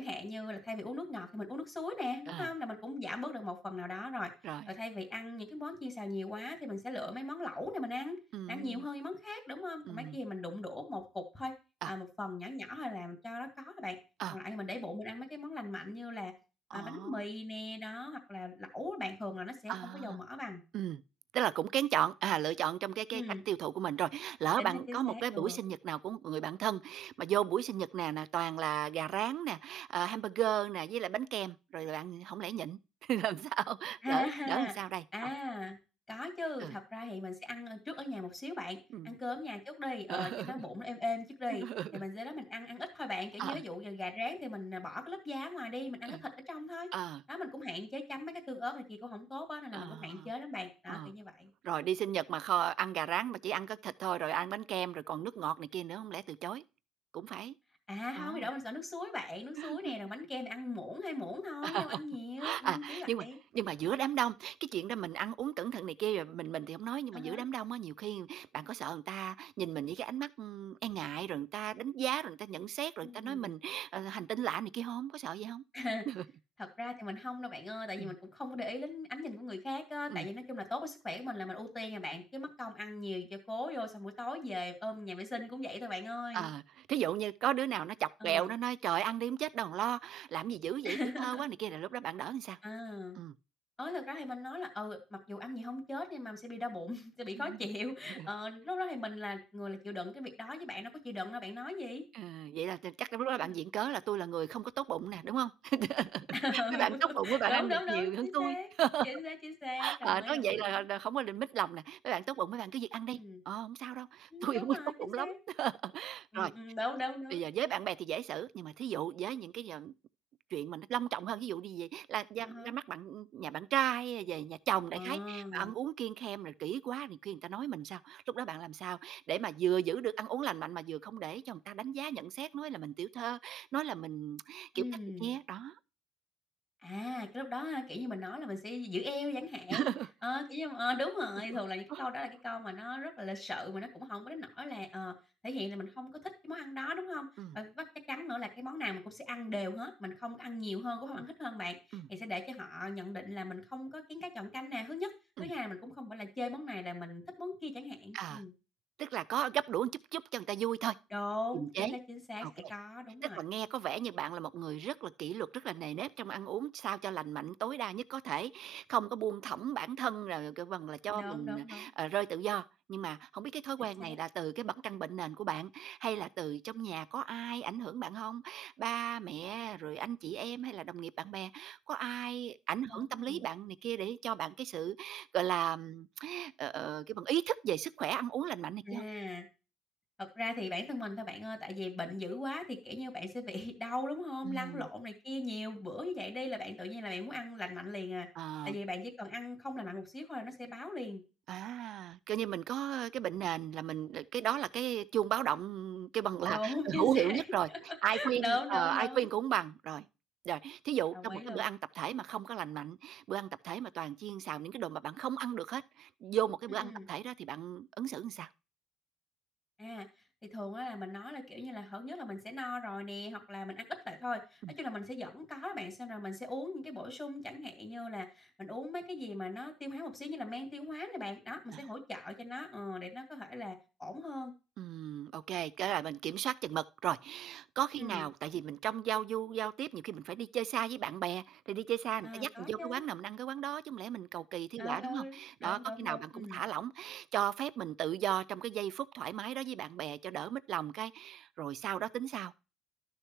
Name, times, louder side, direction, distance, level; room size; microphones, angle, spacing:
voice 1, 0.0-4.3 4.7-8.2 8.5-11.5 11.9-14.0 14.3-16.3 16.7-20.6 23.1-23.4 24.6-25.6 34.0-34.7 35.1-35.8 36.1-38.8 39.0-41.6 41.9-46.9 47.3-51.5 57.9-63.4 67.1-67.4 73.0-73.5 75.7-76.1 76.6-86.5 88.2-88.5 90.8-91.4 92.6-93.2 93.8-102.0 103.3-103.6 106.3-108.7 109.0-110.7 113.2-113.4 114.3-115.4 116.3-117.4 122.5-122.7 124.9-125.7 134.7-135.3 136.8-139.9 140.2-145.1 145.4-155.1 155.4-158.5 161.1-163.4 171.1-171.9 173.8-174.2 182.9-183.4 188.9-189.5 190.2-198.3 198.6-201.2 206.5-207.4 208.1-209.3 211.1-211.6 216.8-217.1 219.8-220.1 220.5-234.5 238.0-238.2 242.2-243.0 244.8-246.6, left 2 dB, 15° left, 2.3 m, -40 dB
voice 2, 8.3-8.9 9.9-10.2 11.8-11.9 14.2-14.4 16.7-17.2 19.7-20.2 20.7-21.0 21.3-35.3 36.6-36.7 38.9-39.1 40.1-40.6 41.5-42.0 43.4-43.6 46.1-46.2 46.9-47.2 49.7-50.3 50.9-51.1 51.6-56.6 57.1-57.5 58.2-58.5 59.6-59.9 61.6-62.0 62.4-63.3 63.5-75.6 76.1-76.2 78.0-78.1 80.1-80.3 86.3-92.6 93.2-93.3 97.4-97.6 98.2-98.3 102.1-106.3 106.5-109.1 109.8-113.2 113.5-115.3 115.6-116.5 117.3-119.9 120.5-134.9 135.2-135.8 139.7-140.1 141.9-142.0 147.4-147.6 151.9-152.1 155.4-155.5 158.1-158.4 159.0-161.0 161.5-162.0 162.4-162.5 163.2-189.0 194.4-194.9 198.4-198.8 201.5-210.1 210.5-218.5 224.6-224.7 231.7-231.9 234.8-252.5, right 11 dB, 60° right, 0.3 m, -36 dB
12.0 x 6.6 x 3.1 m
cardioid pair, 125°, 0 cm